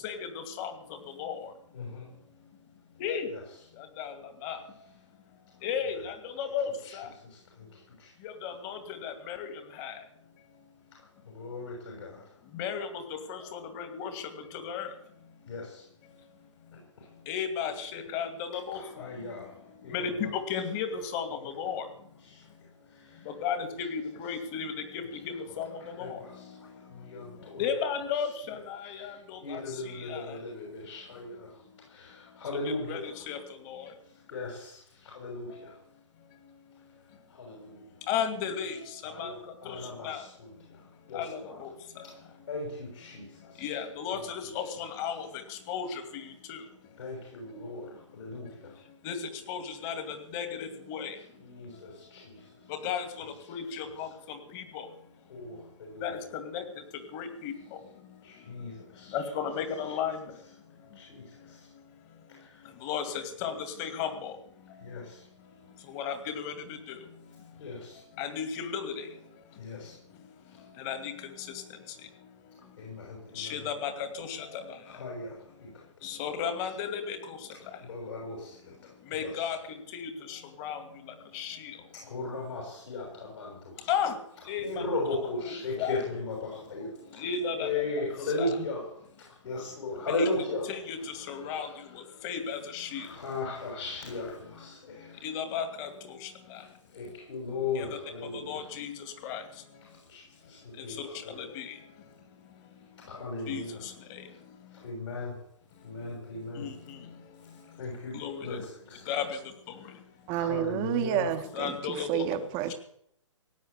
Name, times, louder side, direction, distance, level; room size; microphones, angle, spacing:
voice 1, 0.0-0.7 1.2-1.4 3.0-3.3 4.0-4.1 4.4-4.6 5.6-7.1 8.2-9.5 9.8-9.9 12.5-14.9 17.3-18.8 19.9-21.9 23.4-25.7 26.0-26.2 27.6-29.6 29.9-30.4 32.9-33.4 33.7-33.9 38.1-38.8 39.0-39.3 39.7-39.8 40.0-40.2 41.1-41.7 43.6-46.2 46.5-46.6 49.0-49.2 49.5-51.1 52.7-54.9 56.0-56.6 57.1-57.5 59.1-60.2 62.8-64.3 65.9-66.5 66.9-67.0 68.2-69.1 70.8-71.1 73.4-74.6 76.0-77.4 79.1-79.6 79.9-80.8 81.3-81.7 83.9-84.1 84.5-84.8 85.4-85.5 85.8-85.9 87.2-87.8 88.4-88.5 90.1-90.3 90.7-91.7 91.9-93.1 95.2-96.3 97.8-97.9 98.3-98.9 99.2-99.4 101.0-101.1 101.3-101.7 103.5-104.2 106.6-107.0 108.1-108.6 109.1-109.3 111.5-112.2, left 7 dB, 30° left, 2.4 m, -34 dB
voice 2, 1.7-2.1 3.3-3.4 5.9-6.0 6.8-8.1 10.9-12.4 15.5-15.9 16.7-17.1 18.7-20.3 21.3-21.5 22.2-23.3 23.8-23.9 25.1-27.8 28.4-33.4 34.0-35.8 36.8-38.0 39.0-41.6 42.0-43.8 44.1-44.8 47.0-48.8 51.1-52.7 53.2-54.1 55.3-56.2 58.2-59.3 59.8-60.0 60.9-61.7 62.3-62.7 63.1-63.2 64.8-65.3 67.6-68.0 69.6-70.0 70.4-70.7 72.8-73.7 74.8-76.2 77.7-79.5 81.9-83.9 84.6-87.3 87.5-90.7 91.0-92.3 92.9-95.3 96.5-98.7 99.8-101.5 102.7-103.8 104.3-104.4 104.7-105.4 105.8-106.8 107.4-109.1 109.7-110.0 110.3-111.3, left 2 dB, 65° left, 6.5 m, -38 dB
voice 3, 110.3-112.7, right 10 dB, 25° right, 1.2 m, -30 dB
17.5 x 8.9 x 8.2 m
hypercardioid pair, 135°, 16 cm